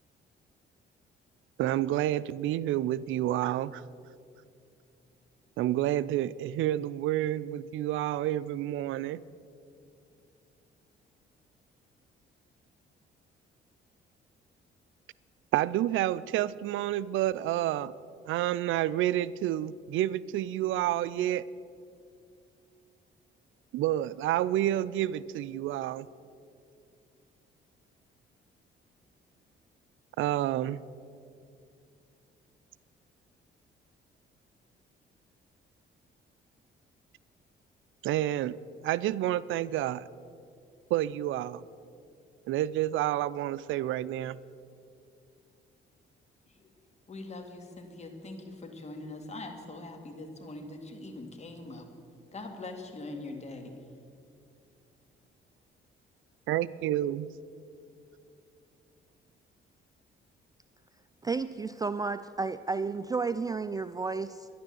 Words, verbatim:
And I'm glad to be here with you all. I'm glad to hear the word with you all every morning. I do have a testimony, but uh, I'm not ready to give it to you all yet. But I will give it to you all. Um, and I just want to thank God for you all. And that's just all I want to say right now. We love you, Cynthia. Thank you for joining us. I am so happy this morning that you even came up. God bless you in your day. Thank you. Thank you so much. I, I enjoyed hearing your voice.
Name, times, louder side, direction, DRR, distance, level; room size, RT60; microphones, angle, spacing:
voice 1, 1.6-3.8 5.6-9.2 15.5-17.9 18.2-21.4 23.7-26.1 30.2-30.8 38.0-38.6 38.8-40.0 40.9-41.6 42.5-44.4 56.5-57.3, right 13 dB, 80° right, 19 dB, 0.4 m, -29 dB
voice 2, 47.1-51.9 52.3-53.7, left 2 dB, 35° left, 4 dB, 2.3 m, -42 dB
voice 3, 61.2-64.5, right 4 dB, 20° right, 12 dB, 0.3 m, -32 dB
12.0 x 11.0 x 7.8 m, 2.4 s
cardioid pair, 90°, 20 cm